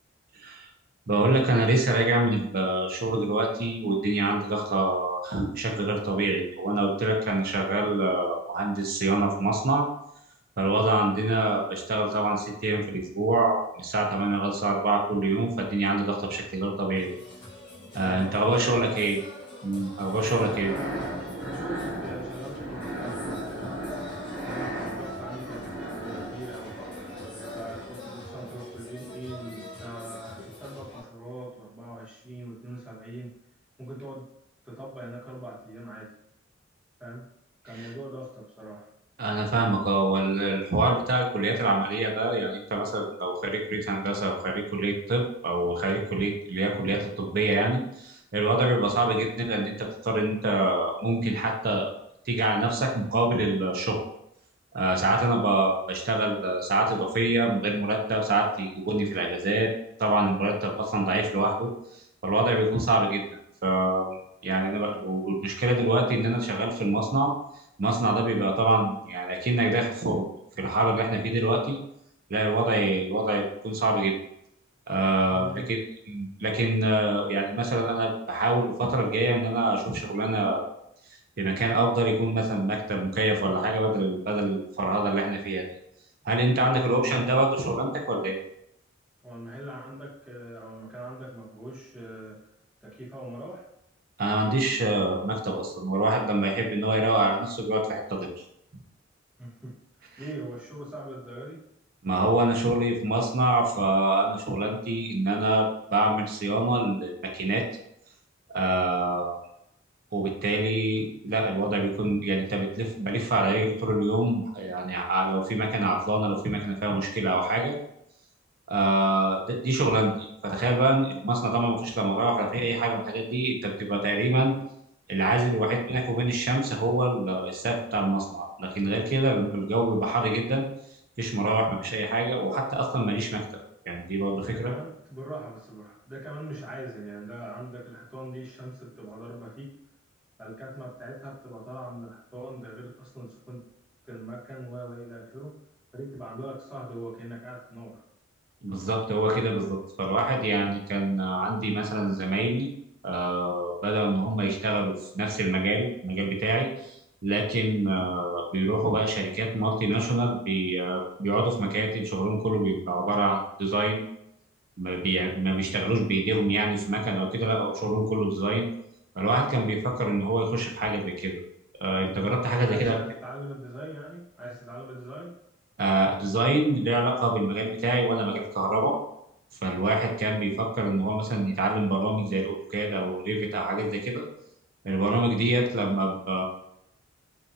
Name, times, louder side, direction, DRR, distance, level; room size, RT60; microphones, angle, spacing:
voice 1, 1.1-9.9 10.6-17.1 17.9-19.2 19.6-20.7 37.8-37.9 39.2-51.9 52.3-54.0 54.7-59.7 60.0-61.7 62.2-63.2 63.6-64.2 64.4-67.3 67.8-70.3 70.6-71.8 72.3-74.1 74.9-75.8 76.1-80.6 81.4-85.6 86.2-88.4 94.2-98.3 102.0-107.6 108.5-109.4 110.1-117.7 118.7-124.5 125.1-130.7 131.2-133.4 133.8-134.7 148.6-152.7 153.0-156.9 157.2-164.0 164.8-168.7 169.2-171.4 171.8-173.0 175.8-179.0 179.6-184.2 184.8-186.4, right 2 dB, 50° right, 2 dB, 0.5 m, -26 dB
sound 1, 16.9-31.0, left 1 dB, 25° left, 0.6 m, -43 dB
voice 2, 17.9-19.1 20.5-23.8 24.4-25.7 26.0-26.8 27.5-33.3 33.8-34.3 34.6-36.1 37.0-37.3 37.6-38.9 75.3-75.7 86.6-87.5 89.2-92.4 92.8-93.7 99.4-99.7 100.2-101.6 134.5-139.7 140.4-143.6 144.1-145.5 145.9-148.0 172.5-175.3, right 1 dB, 5° right, -7 dB, 0.9 m, -41 dB
sound 2, 20.1-28.1, right 1 dB, 80° right, 1.0 m, -36 dB
2.6 x 2.3 x 2.6 m, 0.74 s
head